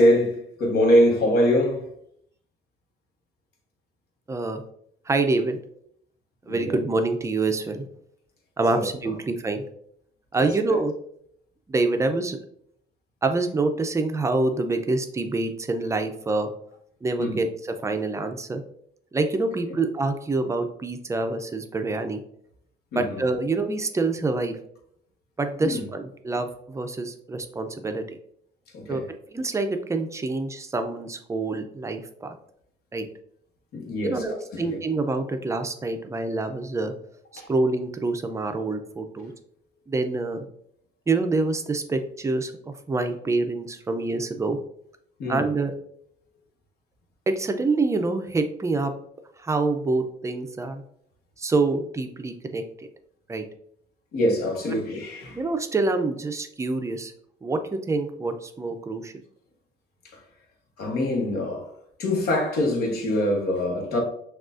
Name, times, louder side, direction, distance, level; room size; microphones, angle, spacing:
voice 1, 0.0-1.9 6.5-6.7 8.7-8.9 10.4-10.5 17.2-17.4 22.9-23.2 25.6-25.9 28.7-29.0 33.7-34.2 34.5-34.8 37.4-37.5 45.2-45.5 54.1-55.4 60.8-61.7 62.0-64.0, left 1 dB, 65° left, 1.2 m, -23 dB
voice 2, 4.3-4.6 5.1-5.6 6.5-7.8 8.6-9.6 10.3-10.9 11.7-12.4 13.2-16.5 17.0-18.6 19.1-22.2 22.9-24.6 25.4-28.0 28.9-29.0 29.3-32.4 32.9-33.1 34.0-36.9 37.3-39.3 39.9-40.4 41.1-44.6 45.3-45.7 47.3-48.9 49.4-50.8 51.4-52.6 53.3-53.4 55.3-57.1 57.4-59.1, right 3 dB, 15° right, 0.4 m, -26 dB
6.0 x 2.4 x 2.5 m
cardioid pair, 110°, 17 cm